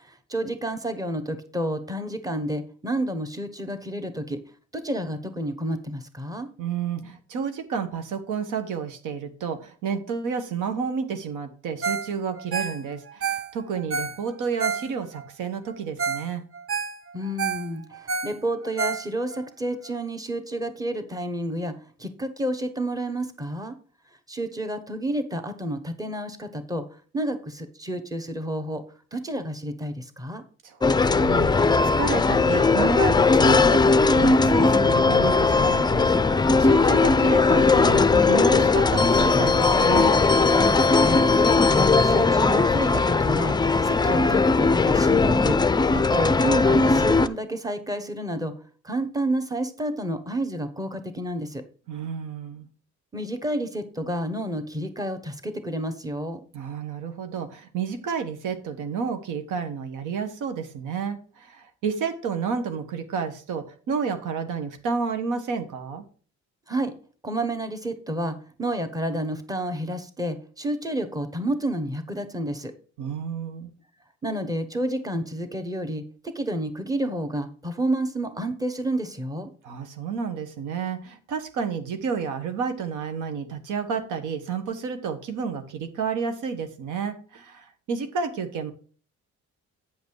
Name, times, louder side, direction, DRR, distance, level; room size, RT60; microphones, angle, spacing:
voice 1, 0.0-4.4 4.7-6.5 17.1-21.7 22.0-23.7 24.3-26.8 27.1-28.8 29.1-30.4 40.8-43.6 43.8-45.6 45.9-48.6 48.8-51.6 53.1-56.4 66.7-66.9 67.2-72.7 74.2-79.5, right 1 dB, 10° right, 8 dB, 1.2 m, -30 dB
voice 2, 6.6-16.4 30.6-40.2 51.9-52.7 56.5-66.0 73.0-73.7 79.6-88.7, right 6 dB, 85° right, 8 dB, 1.2 m, -31 dB
Ringtone, 11.8-12.1 12.4-15.3 15.7-15.8 16.0-16.3 16.5-19.4 19.9-20.0, right 5 dB, 45° right, 0.9 m, -29 dB
sound 1, 30.8-47.3, left 4 dB, 15° left, 0.4 m, -19 dB
8.8 x 5.3 x 4.7 m, 0.40 s
cardioid pair, 90°, 30 cm